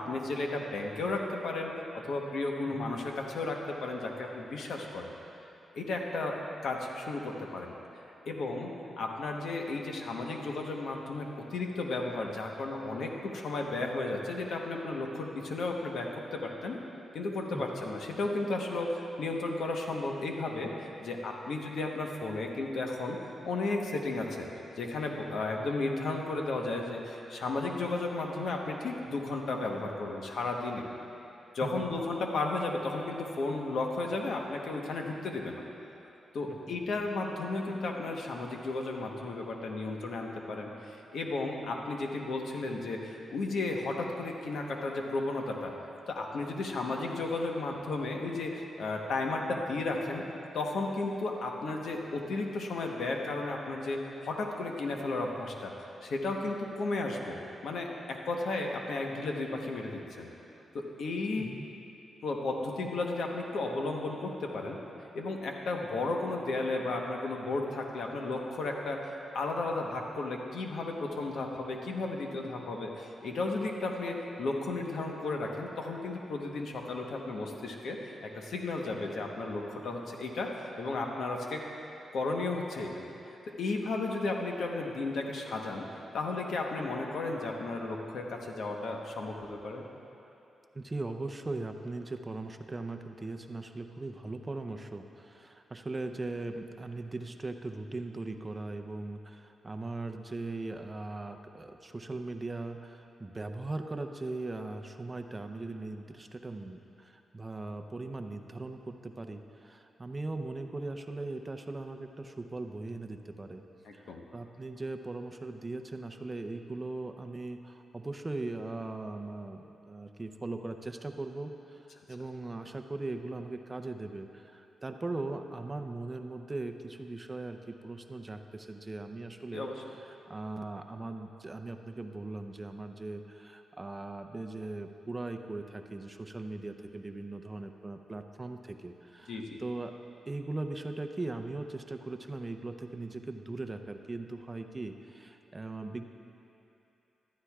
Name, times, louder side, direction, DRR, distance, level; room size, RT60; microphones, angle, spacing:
voice 1, 0.0-5.1 5.7-6.4 6.6-7.7 8.3-16.8 17.1-23.2 23.4-24.5 24.8-30.8 31.5-35.6 36.3-45.7 46.1-50.2 50.5-55.7 56.0-60.3 60.7-61.5 62.2-64.8 65.1-80.5 80.8-81.6 82.1-83.0 83.6-85.9 86.1-89.8 114.1-114.2 129.5-129.7 139.3-139.4, left 2 dB, 75° left, 1 dB, 1.0 m, -34 dB
voice 2, 36.5-36.8 61.4-61.7 90.7-113.6 113.9-139.9 140.3-146.0, right 2 dB, 25° right, 6 dB, 0.6 m, -39 dB
14.5 x 12.5 x 2.4 m, 2.9 s
cardioid pair, 85°, 0 cm